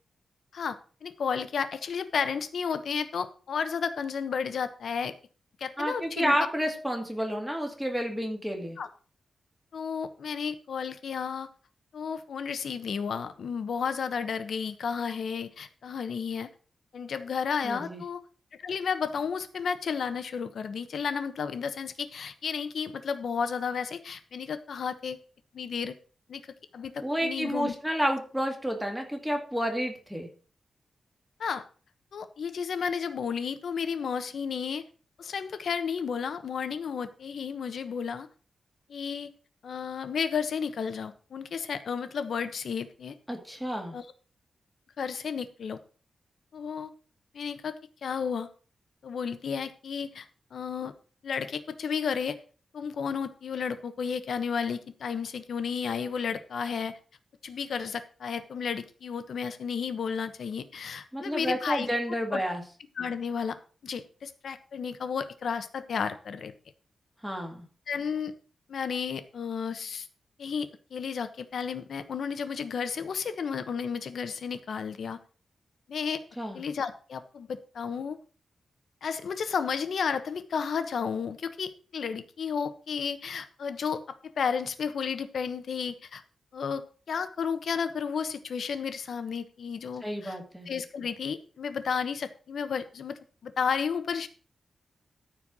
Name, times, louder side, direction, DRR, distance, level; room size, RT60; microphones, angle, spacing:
voice 1, 0.5-5.1 5.6-6.4 8.8-8.9 9.7-11.5 11.9-16.5 16.9-18.2 18.6-25.2 25.5-26.0 26.3-26.4 26.7-27.7 31.4-31.6 32.1-34.8 35.2-38.3 38.9-39.3 39.6-43.1 43.9-44.0 45.0-45.8 46.5-46.9 47.3-47.7 48.0-48.5 49.0-50.3 50.5-50.9 51.2-52.4 52.7-57.0 57.4-61.9 62.3-62.4 63.0-63.6 63.8-66.5 67.9-68.3 68.7-70.1 70.4-75.2 75.9-76.2 76.5-78.2 79.0-84.0 84.4-86.2 86.5-90.4 90.7-94.3, left 6 dB, 70° left, 10 dB, 1.1 m, -32 dB
voice 2, 5.8-8.8 17.6-18.0 27.0-30.3 43.3-43.9 61.1-62.6 67.2-67.7 76.4-76.6 90.0-90.7, equal, 5° right, 2 dB, 2.2 m, -30 dB
13.5 x 4.6 x 6.2 m, 0.39 s
wide cardioid pair, 180°, 0 cm